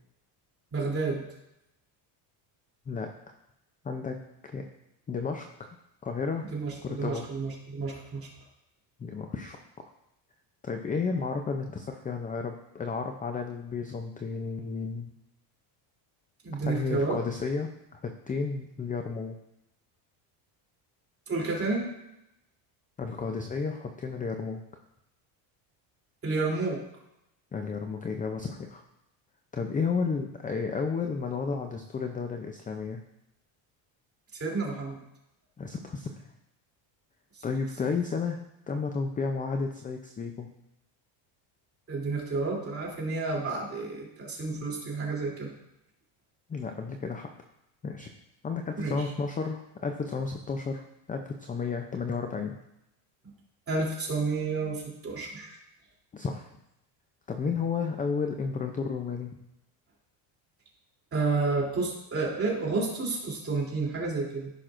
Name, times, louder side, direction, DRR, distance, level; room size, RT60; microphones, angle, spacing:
voice 1, 0.7-1.2 6.5-8.3 16.4-17.2 21.3-21.9 26.2-26.8 34.3-35.0 41.9-45.5 48.8-48.9 53.2-53.3 53.7-55.6 61.1-64.5, right 3 dB, 25° right, -3 dB, 3.1 m, -30 dB
voice 2, 3.8-4.2 4.5-4.6 5.1-5.4 6.0-6.5 6.8-7.3 9.0-9.6 10.6-15.1 16.6-19.4 23.0-24.6 27.5-28.8 29.5-33.0 35.6-36.3 37.4-38.4 38.7-40.5 46.5-47.3 47.8-48.1 48.4-52.6 56.1-56.5 57.3-59.4, left 5 dB, 15° left, 5 dB, 0.5 m, -32 dB
15.0 x 5.9 x 2.5 m, 0.85 s
cardioid pair, 130°, 49 cm